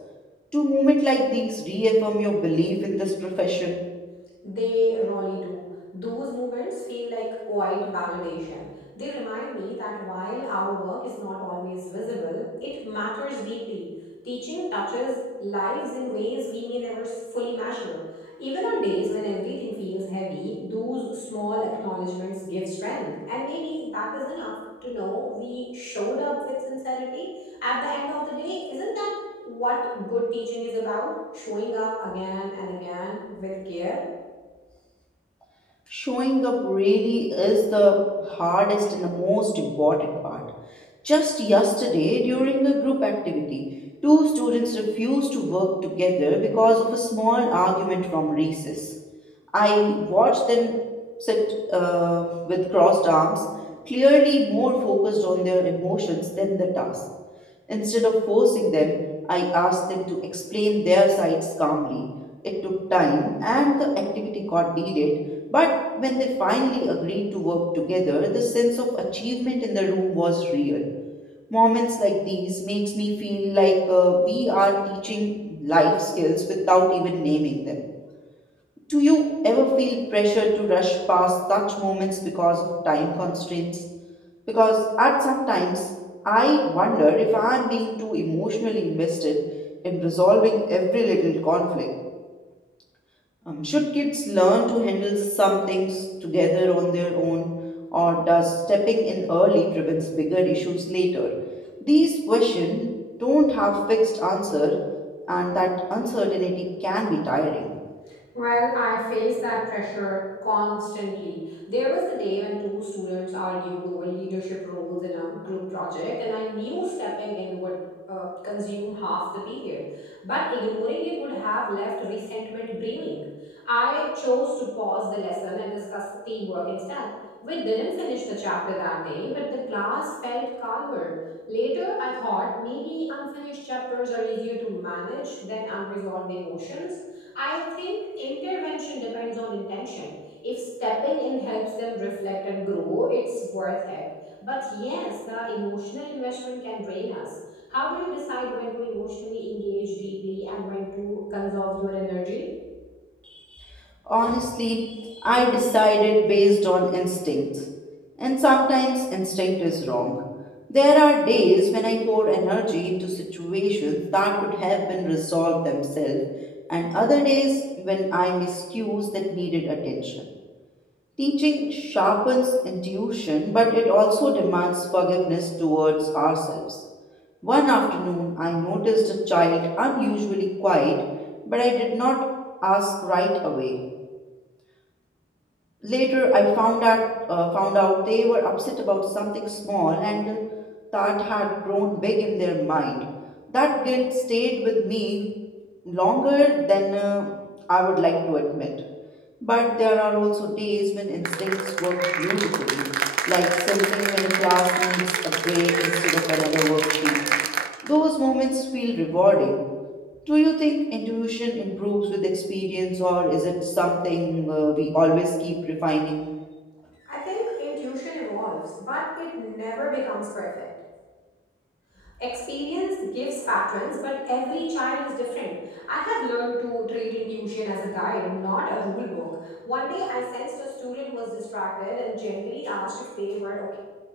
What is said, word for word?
Do movements like these reaffirm your belief in this profession? They really do. Those moments feel like quiet validation. They remind me that while our work is not always visible, it matters deeply. Teaching touches lives in ways we may never s- fully measure. Even on days when everything feels heavy, those small acknowledgments give strength. And maybe that is enough to know we showed up with sincerity. At the end of the day, isn't that what good teaching is about? Showing up again and again with care. Showing up really is the hardest and the most important part. Just yesterday, during a group activity, two students refused to work together because of a small argument from recess. I watched them sit uh, with crossed arms, clearly more focused on their emotions than the task. Instead of forcing them, I asked them to explain their sides calmly. It took time and the activity got delayed, but when they finally agreed to work together, the sense of achievement in the room was real. Moments like these makes me feel like uh, we are teaching life skills without even naming them. Do you ever feel pressure to rush past such moments because of time constraints? Because at sometimes I wonder if I'm being too emotionally invested in resolving every little conflict. Um, should kids learn to handle some things together on their own, or does stepping in early prevents bigger issues later? These questions don't have fixed answer, and that uncertainty can be tiring. Well, I face that pressure constantly. There was a day when two students argued over leadership roles in a group project, and I knew stepping in would uh, consume half the period. But ignoring it would have left resentment brewing. I chose to pause the lesson and discuss teamwork instead. We didn't finish the chapter that day, but the class felt calmer. Later, I thought maybe unfinished chapters are easier to manage than unresolved emotions. I think intervention depends on intention. If stepping in helps them reflect and grow, it's worth it. But yes, the emotional investment can drain us. How do you decide when to emotionally engage deeply and when to conserve your energy? Honestly, I decided based on instincts, and sometimes instinct is wrong. There are days when I pour energy into situations that could have been resolved themselves, and other days when I miss cues that needed attention. Teaching sharpens intuition, but it also demands forgiveness towards ourselves. One afternoon, I noticed a child unusually quiet, but I did not ask right away. Later, I found out uh, found out they were upset about something small and that had grown big in their mind. That guilt stayed with me longer than uh, I would like to admit. But there are also days when instincts work beautifully, like sensing when a class needs a break instead of another worksheet. Those moments feel rewarding. Do you think intuition improves with experience, or is it something uh, we always keep refining? I think intuition evolves, but it never becomes perfect. Experience gives patterns, but every child is different. I have learned to treat intuition as a guide, not a rule book. One day I sensed a student was distracted and gently asked if they were okay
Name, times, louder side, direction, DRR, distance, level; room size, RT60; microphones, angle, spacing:
voice 1, 0.5-3.8 35.9-40.4 41.0-43.6 44.0-48.9 49.5-50.7 51.2-51.4 51.7-53.4 53.9-57.0 57.7-58.9 59.3-62.1 62.6-65.1 65.5-70.8 71.5-77.8 78.9-83.8 84.5-85.8 86.2-89.4 89.8-91.9 93.5-97.5 97.9-101.3 101.8-102.9 103.2-104.7 105.3-107.7 154.1-154.9 155.2-157.7 158.2-160.2 160.7-166.2 166.7-170.3 171.2-176.8 177.4-181.0 181.5-182.2 182.6-183.8 185.8-190.4 190.9-193.0 193.5-195.3 195.9-197.3 197.7-198.7 199.4-202.8 203.3-207.2 207.8-209.6 210.3-216.2, equal, 5° left, -3 dB, 2.1 m, -22 dB
voice 2, 4.4-5.7 5.9-8.7 9.0-13.9 14.2-24.5 24.8-27.3 27.6-34.0 108.3-117.8 118.1-123.2 123.5-127.1 127.4-131.1 131.5-136.9 137.2-140.1 140.4-140.5 140.8-144.1 144.4-147.3 147.7-152.5 217.0-220.7 222.0-233.8, equal, 60° left, -6 dB, 3.7 m, -29 dB
Cheering / Applause, 201.3-208.0, right 6 dB, 55° right, 0.5 m, -25 dB
13.5 x 11.5 x 3.1 m, 1.4 s
head